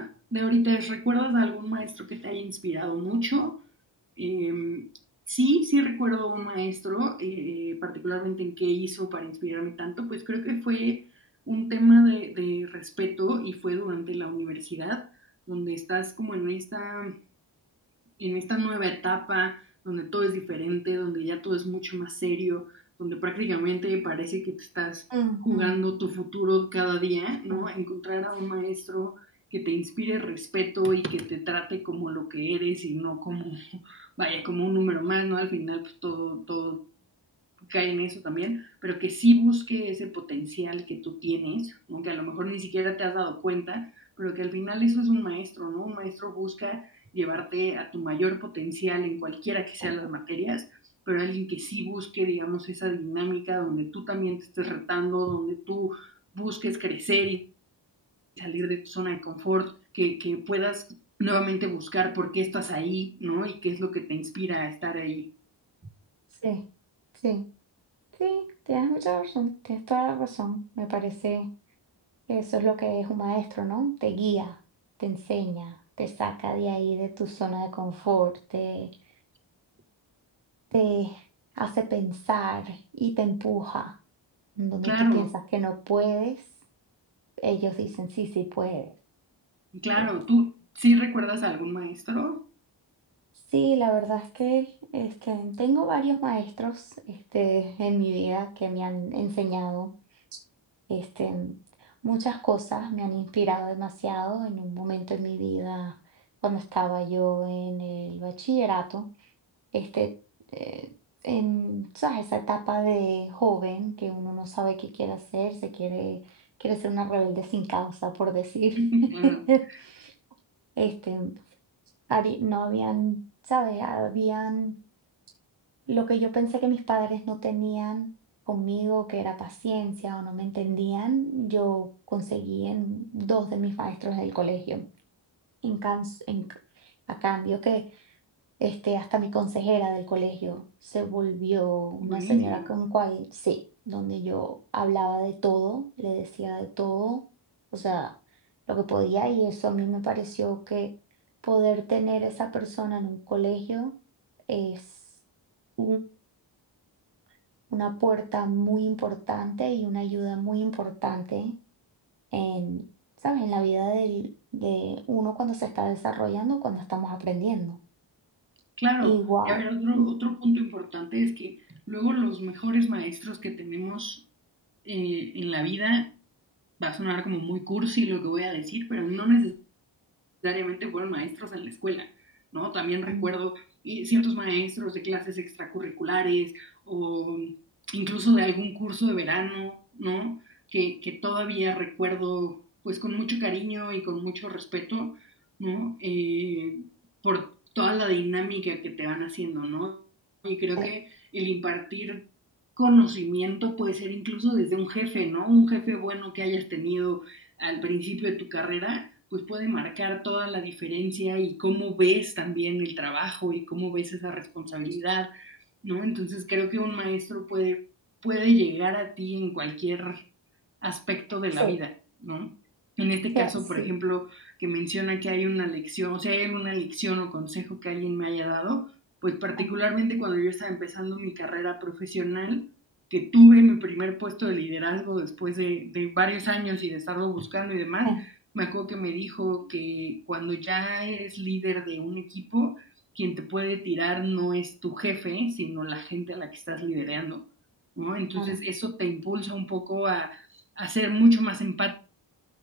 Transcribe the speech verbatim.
De ahorita, ¿recuerdas de algún maestro que te haya inspirado mucho? Eh, sí, sí recuerdo un maestro, eh, particularmente en qué hizo para inspirarme tanto, pues creo que fue un tema de, de respeto y fue durante la universidad, donde estás como en esta, en esta nueva etapa, donde todo es diferente, donde ya todo es mucho más serio, donde prácticamente parece que te estás jugando tu futuro cada día, ¿no? Encontrar a un maestro que te inspire respeto y que te trate como lo que eres y no como, vaya, como un número más, ¿no? Al final pues todo, todo cae en eso también, pero que sí busque ese potencial que tú tienes, ¿no? Que a lo mejor ni siquiera te has dado cuenta, pero que al final eso es un maestro, ¿no? Un maestro busca llevarte a tu mayor potencial en cualquiera que sean las materias, pero alguien que sí busque, digamos, esa dinámica donde tú también te estés retando, donde tú busques crecer y salir de tu zona de confort, que, que puedas nuevamente buscar por qué estás ahí, ¿no? Y qué es lo que te inspira a estar ahí. Sí, sí, sí, tienes mucha razón, tienes toda la razón. Me parece que eso es lo que es un maestro, ¿no? Te guía, te enseña, te saca de ahí, de tu zona de confort, te, te hace pensar y te empuja. Donde tú Claro, piensas que no puedes, ellos dicen, sí, sí puedes. claro. ¿Tú sí recuerdas a algún maestro? Sí, la verdad es que, es que tengo varios maestros este, en mi vida que me han enseñado este, muchas cosas, me han inspirado demasiado en un momento en mi vida cuando estaba yo en el bachillerato, este, eh, en ¿sabes? Esa etapa de joven que uno no sabe qué quiere hacer, se quiere, quiere ser una rebelde sin causa, por decir. Claro, Este, hari- no habían, ¿sabes? Habían lo que yo pensé que mis padres no tenían conmigo, que era paciencia o no me entendían, yo conseguí en dos de mis maestros del colegio. En, cans- en c- a cambio que este, hasta mi consejera del colegio se volvió una señora bueno, con cual, sí, donde yo hablaba de todo, le decía de todo, o sea, lo que podía, y eso a mí me pareció que poder tener esa persona en un colegio es un- una puerta muy importante y una ayuda muy importante en, ¿sabes? En la vida del- de uno cuando se está desarrollando, cuando estamos aprendiendo. claro. Y a Igual. ver, otro, otro punto importante es que luego los mejores maestros que tenemos eh, en la vida, va a sonar como muy cursi lo que voy a decir, pero no necesariamente fueron maestros en la escuela, ¿no? También Mm, recuerdo eh, ciertos maestros de clases extracurriculares o incluso de algún curso de verano, ¿no? Que, que todavía recuerdo pues con mucho cariño y con mucho respeto, ¿no? Eh, por toda la dinámica que te van haciendo, ¿no? Y creo sí, que el impartir conocimiento puede ser incluso desde un jefe, ¿no? Un jefe bueno que hayas tenido al principio de tu carrera, pues puede marcar toda la diferencia y cómo ves también el trabajo y cómo ves esa responsabilidad, ¿no? Entonces creo que un maestro puede, puede llegar a ti en cualquier aspecto de la sí, vida, ¿no? En este sí, caso, por sí, ejemplo, que menciona que hay una lección, o sea, hay alguna lección o consejo que alguien me haya dado, pues particularmente cuando yo estaba empezando mi carrera profesional, que tuve mi primer puesto de liderazgo después de, de varios años y de estarlo buscando y demás, sí, me acuerdo que me dijo que cuando ya eres líder de un equipo, quien te puede tirar no es tu jefe, sino la gente a la que estás liderando, ¿no? Entonces claro, eso te impulsa un poco a, a ser mucho más empático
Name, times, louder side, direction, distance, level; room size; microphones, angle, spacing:
voice 1, 0.0-3.6 4.2-4.9 5.3-11.0 11.5-15.1 15.5-17.1 18.2-22.6 23.0-25.0 25.4-29.1 29.5-36.8 37.7-43.9 44.2-46.9 47.1-50.6 51.1-57.4 58.4-60.8 61.2-65.2 84.8-85.3 89.7-92.4 118.8-119.4 142.1-142.7 168.8-169.2 169.5-171.5 171.9-174.2 174.8-176.1 176.8-179.5 180.4-182.1 182.5-187.5 187.9-190.4 190.7-192.5 192.8-195.1 195.6-196.9 197.2-197.5 197.7-200.0 200.4-201.0 201.3-202.2 202.8-215.6 215.8-217.8 218.2-220.2 220.8-221.9 222.2-222.5 223.0-228.8 229.2-232.6 233.1-238.2 238.5-242.8 243.1-247.4 248.0-250.5 250.8-251.9, right 1 dB, 25° right, 1.6 m, -27 dB
voice 2, 25.1-25.8 27.5-27.7 49.8-49.9 66.4-66.6 67.2-67.4 68.2-71.5 72.3-74.6 75.0-78.9 80.7-81.2 81.5-83.9 84.6-85.3 85.5-86.4 87.4-88.9 90.0-90.1 93.5-99.9 100.9-101.5 101.8-105.9 106.4-109.0 109.7-110.1 110.6-110.8 111.2-118.8 119.5-120.1 120.8-121.3 122.1-123.2 123.5-124.7 125.9-128.1 128.5-134.8 135.6-138.0 138.6-147.2 147.7-148.1 148.7-150.9 151.4-153.9 154.5-154.9 155.8-156.0 157.7-161.5 162.3-162.8 163.2-167.8 169.0-169.6 169.9-170.1 183.1-183.3 200.8-200.9 221.6-221.7 223.3-223.5 223.8-223.9 229.6-229.7 238.0-238.2 248.3-248.6, right 6 dB, 60° right, 1.0 m, -27 dB
13.0 x 5.9 x 3.5 m
wide cardioid pair, 50°, 46 cm